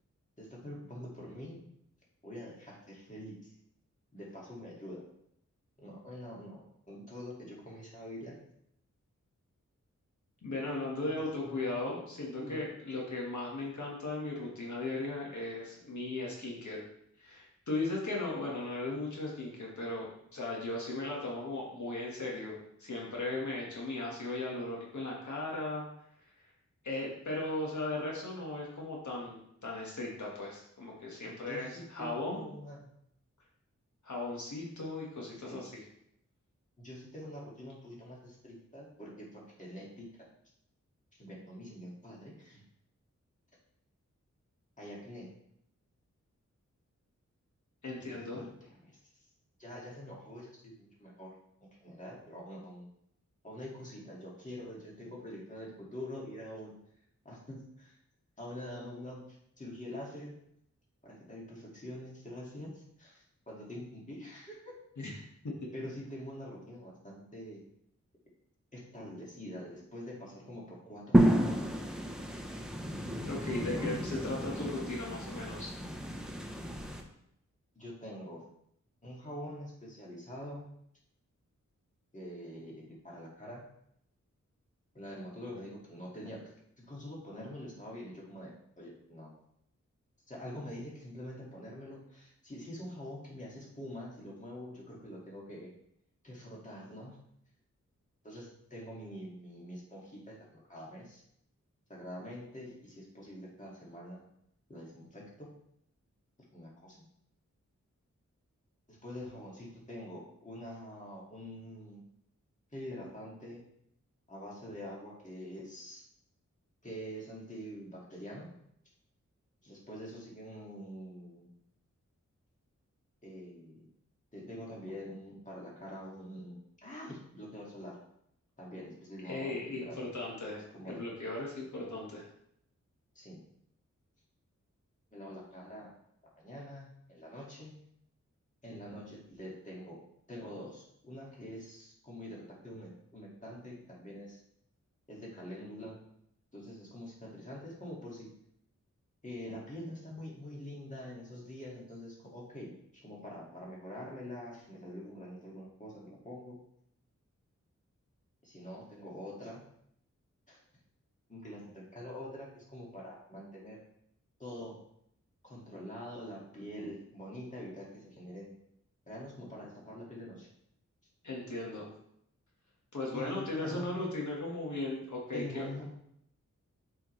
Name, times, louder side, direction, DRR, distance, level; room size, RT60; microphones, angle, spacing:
voice 1, 0.4-1.6 2.2-3.5 4.1-5.0 5.8-8.4 11.4-11.8 12.4-12.6 31.2-32.9 35.5-35.7 36.8-40.3 41.2-42.6 44.8-45.3 48.1-49.0 49.6-51.3 51.8-52.9 53.4-56.7 57.2-58.0 58.4-59.2 59.6-60.3 61.0-64.7 65.7-67.6 68.7-71.7 74.0-74.1 77.7-78.4 79.0-80.7 82.1-83.6 84.9-89.3 90.3-95.7 96.2-97.2 98.2-101.2 101.9-104.2 104.7-105.5 106.5-107.0 108.9-112.0 112.7-113.6 114.3-116.0 116.8-118.5 119.6-121.5 123.2-123.9 124.3-126.6 126.8-128.0 128.6-130.0 130.7-131.0 133.2-133.4 135.1-135.9 136.4-137.7 138.6-140.0 140.3-144.4 145.1-146.0 146.5-148.3 149.2-156.6 158.4-159.6 160.5-160.6 161.3-163.8 164.4-164.8 165.4-168.5 169.1-170.5 173.1-174.1 175.3-175.9, equal, 25° left, -4 dB, 2.0 m, -45 dB
voice 2, 10.4-16.8 17.2-25.8 26.8-32.5 34.0-35.7 47.8-48.4 65.0-65.2 65.4-65.7 73.2-75.7 129.2-132.3 171.2-171.9 172.9-175.7, left 2 dB, 75° left, -3 dB, 1.6 m, -37 dB
sound 1, 71.1-77.0, right 1 dB, ahead, 0.8 m, -31 dB
8.3 x 4.8 x 3.2 m, 0.72 s
wide cardioid pair, 95°, 30 cm